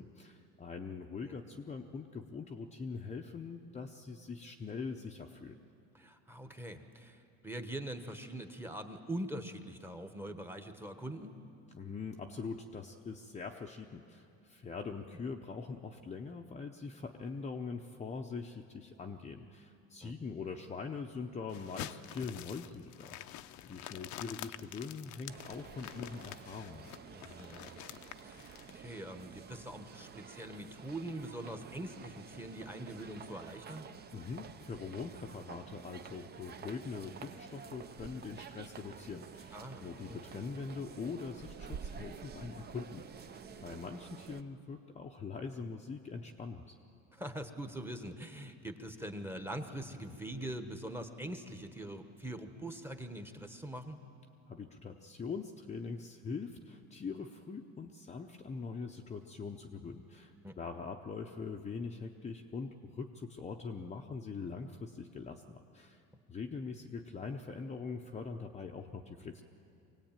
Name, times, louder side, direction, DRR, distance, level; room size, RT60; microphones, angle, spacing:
voice 1, 0.0-5.6 11.7-26.9 34.1-46.8 54.5-66.0 66.3-69.4, left 4 dB, 20° left, 2 dB, 0.7 m, -43 dB
voice 2, 5.9-11.4 20.0-20.1 27.1-27.8 28.2-33.9 39.5-39.9 47.1-54.0 60.4-60.6, right 1 dB, 5° right, 7 dB, 1.2 m, -43 dB
sound 1, 21.5-28.8, left 13 dB, 60° left, 0.7 m, -48 dB
sound 2, 25.3-44.4, right 6 dB, 30° right, 0.7 m, -50 dB
24.0 x 18.0 x 8.9 m, 2.6 s
cardioid pair, 140°, 34 cm